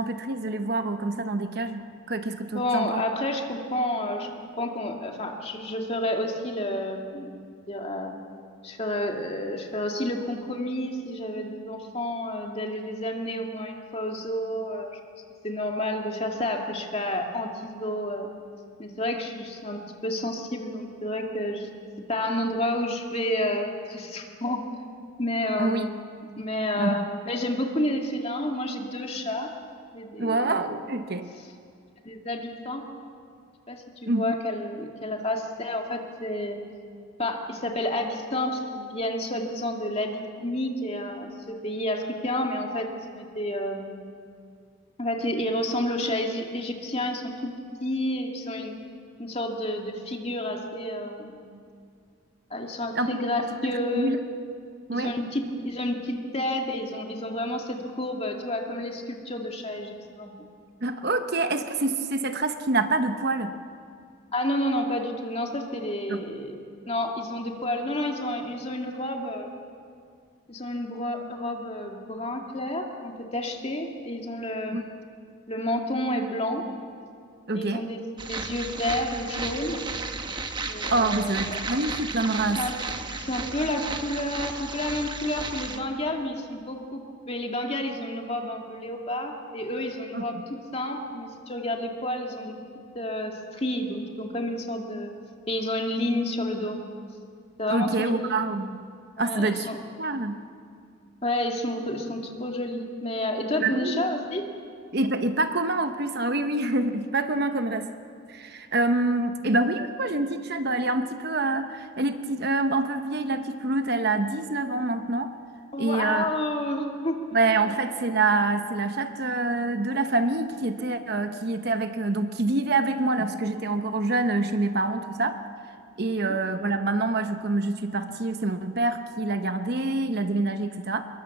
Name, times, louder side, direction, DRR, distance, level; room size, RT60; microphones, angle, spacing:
voice 1, 0.0-3.0 25.6-25.9 26.8-27.0 30.2-31.3 34.1-34.4 52.9-53.1 53.6-54.2 54.9-55.1 60.8-63.5 66.1-66.2 74.7-74.8 77.5-77.8 80.9-82.6 90.1-90.4 97.7-98.8 99.2-99.7 100.0-100.4 103.6-104.0 104.9-107.9 108.3-115.3 115.8-116.2 117.3-125.4 126.0-131.0, right 2 dB, 50° right, 8 dB, 1.0 m, -26 dB
voice 2, 2.5-4.3 4.6-7.4 7.7-8.1 8.6-15.0 15.4-18.3 18.8-21.7 22.1-24.7 25.2-26.0 26.4-29.5 29.9-30.6 32.0-32.8 33.7-36.6 37.2-44.1 45.0-47.5 47.8-48.7 49.2-51.5 52.5-54.2 54.9-60.3 64.3-66.6 66.9-69.5 70.5-74.9 75.5-76.6 77.5-78.0 78.3-79.8 80.7-81.6 82.6-82.7 83.2-92.6 92.9-95.1 95.5-96.8 97.6-98.4 99.2-99.8 101.2-104.5 115.7-117.4 117.6-117.7 126.1-126.3, left 1 dB, 30° left, 2 dB, 2.2 m, -30 dB
sound 1, 78.2-85.8, right 3 dB, 20° right, 1.1 m, -34 dB
25.5 x 22.0 x 7.2 m, 2.3 s
head